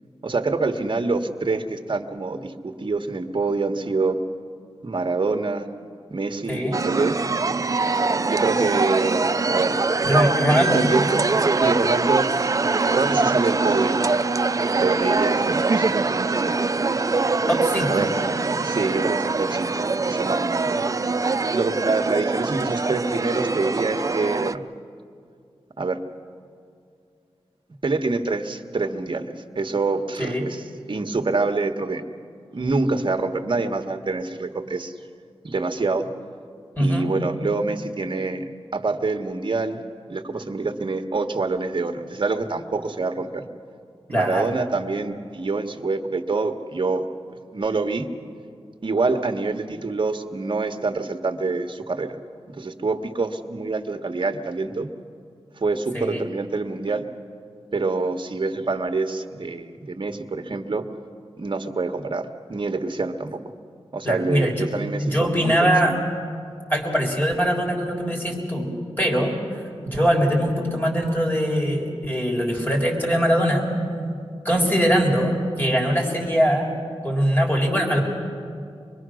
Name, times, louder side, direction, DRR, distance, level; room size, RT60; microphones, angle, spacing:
voice 1, 0.2-2.5 2.8-4.2 4.8-5.7 6.1-7.2 8.2-9.8 10.5-11.0 11.6-12.3 12.9-14.0 14.8-16.0 17.9-18.1 18.6-20.8 21.5-24.6 25.8-26.0 27.8-30.6 30.9-32.0 32.5-34.9 35.4-36.1 36.8-38.4 38.7-39.8 40.1-43.4 44.1-47.0 47.5-48.1 48.8-52.2 52.6-54.9 55.6-57.0 57.7-60.8 61.4-63.4 63.9-66.0, right 3 dB, 50° right, 6 dB, 1.3 m, -26 dB
voice 2, 6.5-6.8 10.0-10.8 17.5-17.9 30.2-30.5 36.8-37.1 44.1-44.5 55.9-56.2 64.0-64.7 65.0-66.0 66.7-68.7 69.0-73.7 74.4-76.7 77.0-78.0, equal, 20° left, 0 dB, 3.7 m, -22 dB
sound 1, 6.7-24.5, right 3 dB, 35° right, 0.5 m, -23 dB
24.5 x 22.0 x 6.4 m, 2.3 s
wide cardioid pair, 90°, 10 cm